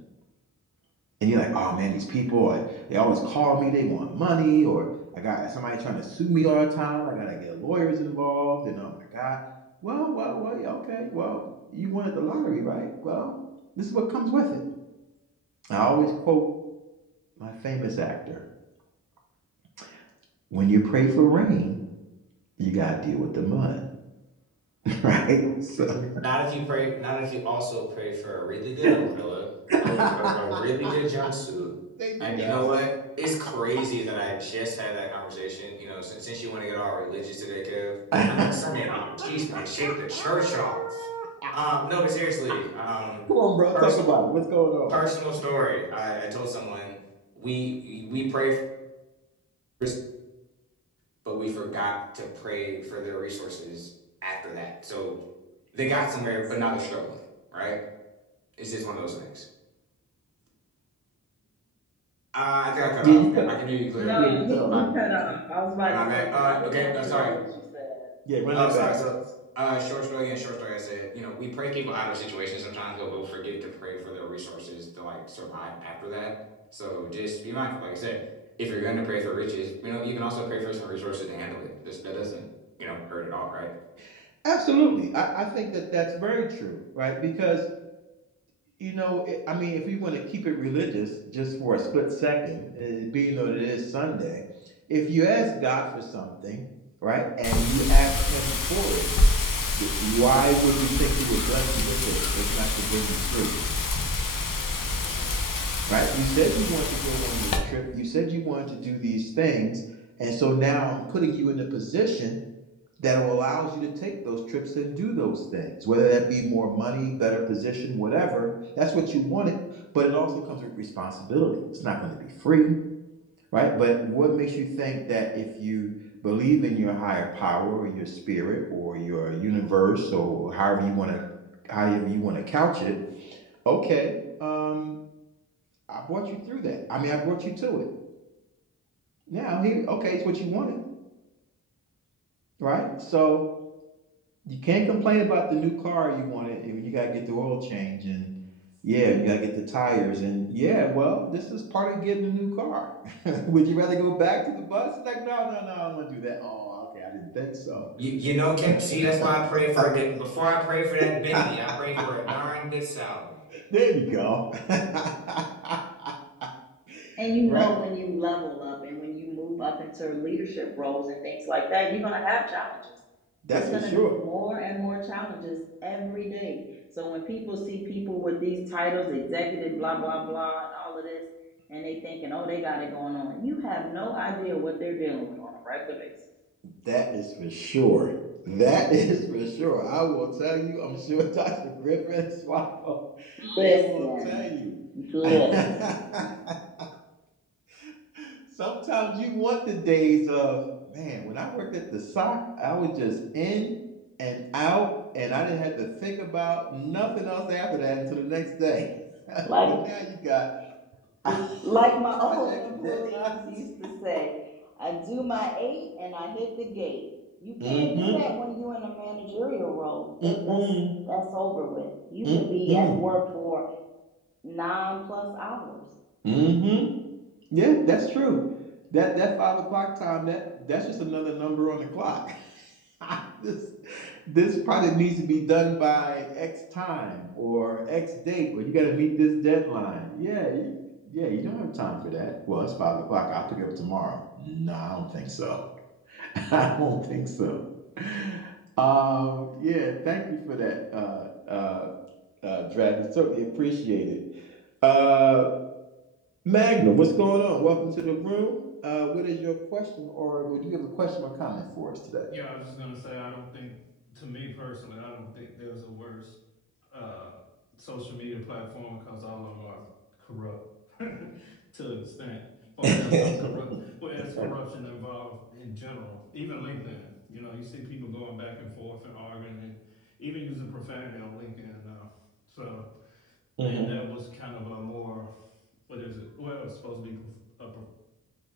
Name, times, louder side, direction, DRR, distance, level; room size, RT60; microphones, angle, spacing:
voice 1, 1.2-4.9 5.1-9.4 9.8-11.4 11.7-13.3 13.8-14.6 15.7-16.4 17.4-18.4 19.8-20.0 20.5-21.8 22.6-23.8 24.8-26.2 28.8-29.0 29.7-30.9 32.0-32.6 38.1-41.5 43.3-44.9 63.0-63.5 64.2-64.7 68.3-68.9 84.0-87.7 88.8-94.4 94.9-96.6 97.0-99.1 99.8-103.6 105.9-109.8 110.2-112.4 113.0-118.5 118.8-122.8 123.5-125.9 126.2-131.3 131.7-135.0 135.9-137.8 139.3-140.8 142.6-143.4 144.5-148.3 148.8-157.8 158.7-158.8 159.8-159.9 161.3-162.0 163.5-166.1 166.4-166.5 166.9-167.2 167.5-167.7 173.4-174.1 186.9-188.1 188.5-194.8 195.2-196.9 197.7-200.6 200.9-203.7 204.2-204.9 205.1-208.8 209.3-209.4 209.9-210.5 211.2-211.4 212.2-212.6 212.8-213.3 217.6-218.2 220.2-220.9 222.2-222.4 222.7-223.0 226.2-226.9 227.5-228.4 228.9-232.7 233.0-233.6 233.8-240.7 241.1-245.6 246.1-247.6 248.0-251.9 252.4-254.6 254.8-255.5 256.5-262.3 272.8-273.3 274.4-274.5 283.6-283.9, right 5 dB, 75° right, 2 dB, 0.5 m, -25 dB
voice 2, 25.9-29.4 29.8-31.7 32.2-32.9 33.2-37.9 38.3-41.1 41.5-43.2 43.7-43.9 44.9-47.0 47.4-48.6 49.8-49.9 51.3-53.9 54.2-55.1 55.7-57.2 57.5-57.7 58.6-59.4 62.3-64.3 64.7-64.8 65.8-67.3 68.5-69.1 69.6-76.3 76.7-78.2 78.6-82.4 82.8-83.7 158.0-160.0 160.3-163.4, right 2 dB, 45° right, -2 dB, 1.1 m, -29 dB
voice 3, 64.0-67.4 67.7-68.1 167.2-172.9 173.5-176.6 177.0-181.2 181.7-186.1 193.4-194.4 194.9-195.9 209.5-209.7 211.2-211.4 211.6-214.3 214.8-217.0 217.4-220.6 221.1-223.7 224.4-225.8, equal, 10° right, -4 dB, 0.5 m, -29 dB
Wind, 97.4-107.6, left 2 dB, 85° left, 0.5 m, -25 dB
voice 4, 262.3-263.8 264.1-266.4 266.9-267.4 267.8-269.8 270.2-270.6 270.9-282.2 282.5-283.4 283.6-285.6 285.9-287.8, left 2 dB, 45° left, -3 dB, 0.7 m, -40 dB
3.6 x 2.6 x 3.2 m, 0.99 s
wide cardioid pair, 70°, 32 cm